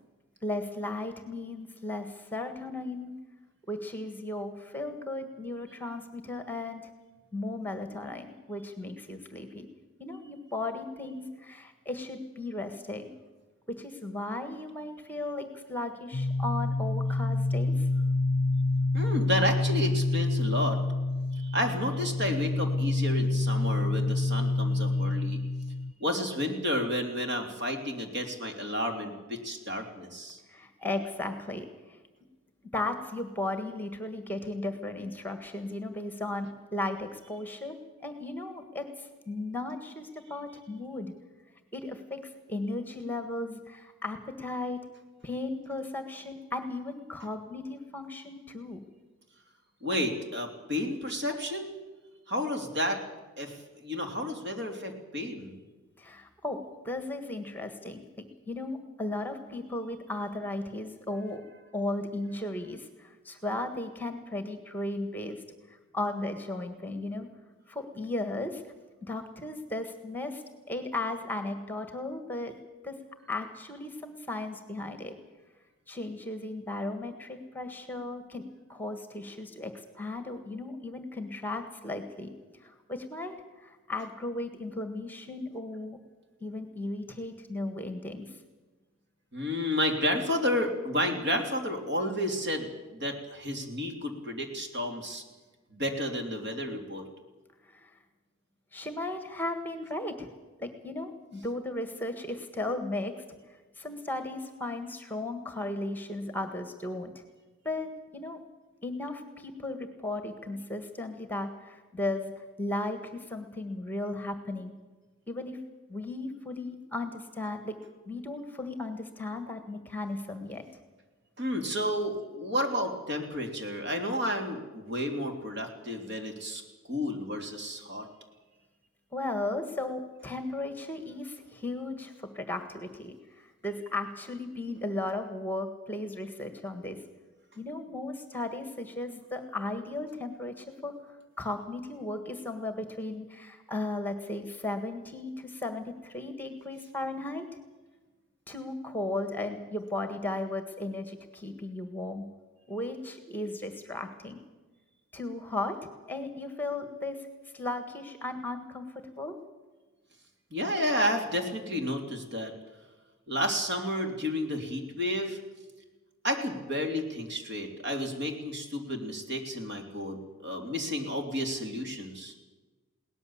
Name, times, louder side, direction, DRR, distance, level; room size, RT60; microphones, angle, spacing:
voice 1, 0.4-3.1 3.7-6.9 7.3-9.7 10.0-13.1 13.7-17.9 30.5-32.0 32.7-37.7 38.0-41.1 41.7-44.8 45.2-48.8 56.0-61.4 61.7-67.3 67.7-68.6 69.0-72.6 72.8-73.0 73.3-75.1 75.9-86.0 86.4-88.4 97.6-97.9 98.7-100.3 100.6-107.2 107.6-108.4 108.8-114.7 115.3-115.6 115.9-117.8 118.0-120.6 129.1-137.0 137.5-147.5 148.5-152.3 152.7-154.4 155.1-155.8 156.1-157.2 157.5-159.4, left 2 dB, 10° left, 7 dB, 1.6 m, -36 dB
sound 1, 16.1-25.9, left 2 dB, 45° left, 0.6 m, -27 dB
voice 2, 18.9-20.8 21.3-25.4 26.0-30.4 49.8-51.7 52.3-53.0 53.4-55.6 89.3-95.2 95.7-97.1 121.4-126.6 126.9-128.1 160.5-162.5 163.3-165.4 166.2-172.3, left 1 dB, 55° right, 3 dB, 3.2 m, -31 dB
21.5 x 18.0 x 7.3 m, 1.2 s
head